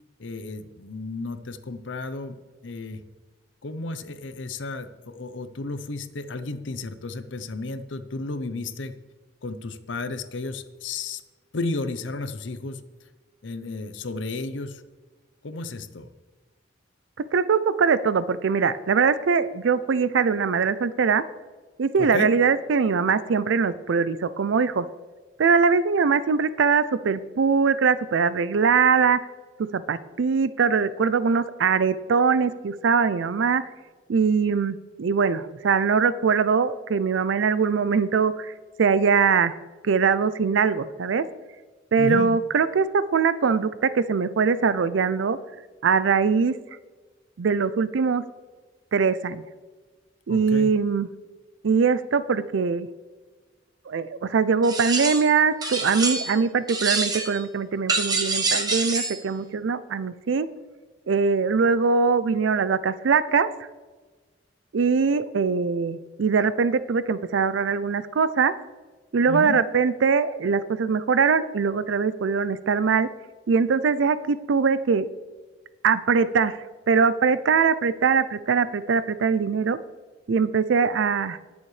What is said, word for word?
eh, no te has comprado, eh, ¿cómo es e e esa o o o tú lo fuiste alguien te insertó ese pensamiento, tú lo viviste con tus padres, que ellos s priorizaron a sus hijos en, eh, sobre ellos? ¿Cómo es esto? Pues creo que un poco de todo, porque mira, la verdad es que yo fui hija de una madre soltera, y sí, la Okey. realidad es que mi mamá siempre nos priorizó como hijos, pero a la vez mi mamá siempre estaba súper pulcra, súper arreglada, sus zapatitos, recuerdo unos aretones que usaba mi mamá, y, mm, y bueno, o sea, no recuerdo que mi mamá en algún momento se haya quedado sin algo, ¿sabes? Ujú. Pero creo que esta fue una conducta que se me fue desarrollando a raíz de los últimos tres años. Y, Okey. mm, y esto porque, eh, o sea, llegó pandemia, tu a mí a mí particularmente económicamente me fue muy bien en pandemia, sé que a muchos no, a mí sí. Eh, luego vinieron las vacas flacas y, eh, y de repente tuve que empezar a ahorrar algunas cosas, y luego de Ujú. repente las cosas mejoraron y luego otra vez volvieron a estar mal, y entonces ya aquí tuve que apretar, pero apretar, apretar, apretar, apretar, apretar el dinero, y empecé a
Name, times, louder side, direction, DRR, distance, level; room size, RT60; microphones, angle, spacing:
voice 1, 0.2-3.0 3.6-8.9 9.4-11.2 11.5-12.8 13.4-14.8 15.4-16.1 22.0-22.3 42.0-42.4 50.3-50.7 69.3-69.6, left 3 dB, 80° left, 11 dB, 0.7 m, -33 dB
voice 2, 17.2-21.2 21.8-24.9 25.4-29.2 29.6-33.6 34.1-38.5 38.8-39.6 39.8-41.2 41.9-45.4 45.8-46.6 47.4-48.2 48.9-49.4 50.3-51.1 51.6-52.9 53.9-60.5 61.1-63.5 64.7-68.5 69.1-73.1 73.5-75.1 75.8-76.6 76.9-79.8 80.3-81.4, right 5 dB, 80° right, 14 dB, 0.4 m, -22 dB
sound 1, 54.6-55.3 55.6-56.4 56.7-57.4 57.9-59.2, right 3 dB, 20° right, 1.1 m, -26 dB
19.5 x 7.1 x 3.2 m, 1.3 s
head